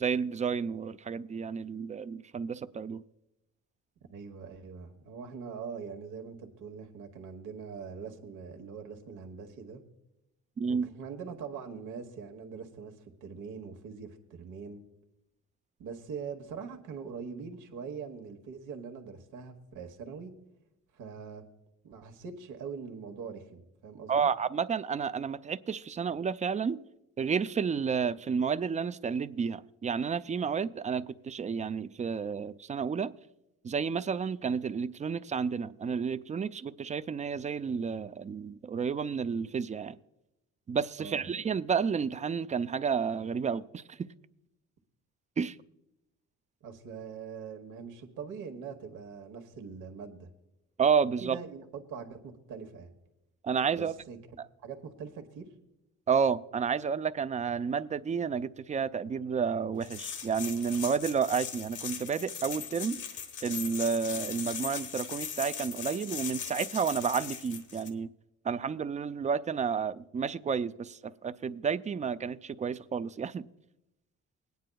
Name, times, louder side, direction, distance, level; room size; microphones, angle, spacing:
voice 1, 0.0-3.0 10.6-10.9 24.1-26.8 27.2-33.1 33.6-40.0 40.7-44.0 45.4-45.6 50.8-51.4 53.4-53.9 56.1-63.0 63.4-68.1 68.4-73.4, right 6 dB, 25° right, 0.4 m, -31 dB
voice 2, 4.1-9.8 10.7-12.9 13.2-14.8 15.8-20.3 20.9-21.4 21.8-24.3 41.0-41.2 46.6-50.3 51.2-52.9 53.7-54.2 54.6-55.5, right 6 dB, 85° right, 1.2 m, -43 dB
sound 1, 59.8-67.9, left 7 dB, 75° left, 1.2 m, -39 dB
21.0 x 9.3 x 2.3 m
cardioid pair, 90°, 30 cm